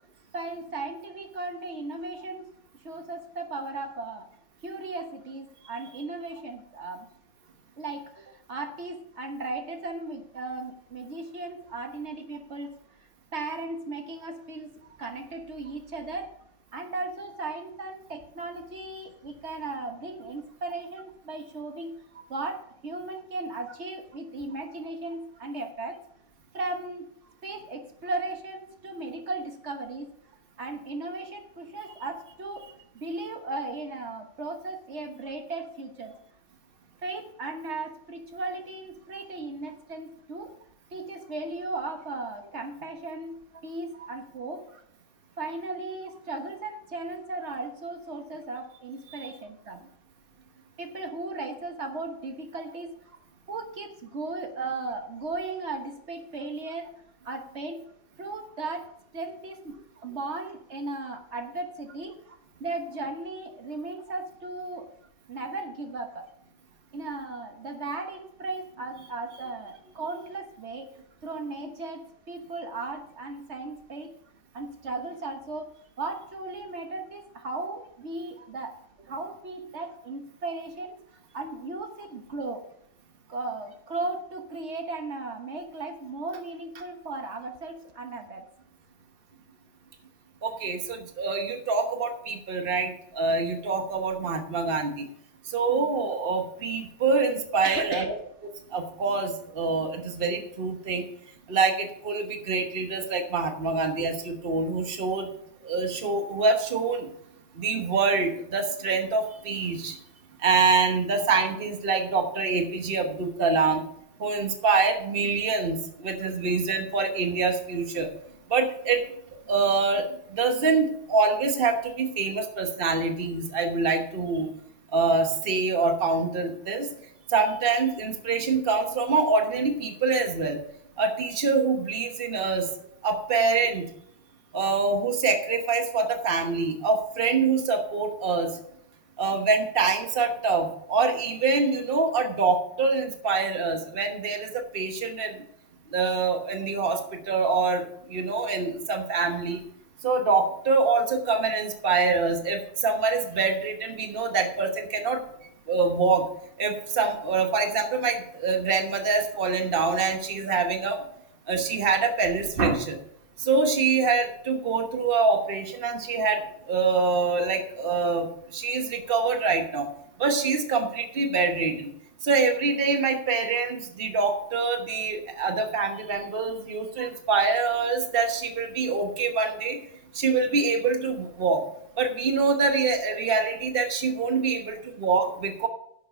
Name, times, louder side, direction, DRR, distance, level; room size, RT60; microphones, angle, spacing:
voice 1, 0.3-2.5 2.8-4.3 4.6-7.1 7.8-12.8 13.3-16.3 16.7-22.0 22.3-26.0 26.5-27.1 27.4-30.1 30.6-36.2 37.0-40.5 40.9-44.6 45.4-49.9 50.8-52.9 53.5-56.9 57.2-57.9 58.2-58.9 59.1-62.2 62.6-64.9 65.3-66.3 66.9-70.9 71.2-74.2 74.5-81.0 81.3-82.7 83.3-88.5 95.7-96.0 97.6-98.1, right 3 dB, 70° right, 5 dB, 1.5 m, -36 dB
voice 2, 90.4-95.0 95.5-98.1 98.7-101.0 101.5-105.3 105.6-107.1 107.6-110.0 110.4-113.8 114.2-118.1 118.5-119.0 119.5-120.0 120.3-124.5 124.9-126.9 127.3-130.6 131.0-132.7 133.0-133.9 134.5-138.5 139.2-145.4 145.9-149.6 150.0-155.2 155.7-156.3 156.6-161.0 161.5-163.0 163.4-168.3 168.5-169.9 170.2-171.9 172.2-179.8 180.1-181.6 182.0-185.7, right 4 dB, 50° right, 5 dB, 1.4 m, -25 dB
10.5 x 7.3 x 5.0 m, 0.73 s
omnidirectional pair, 1.2 m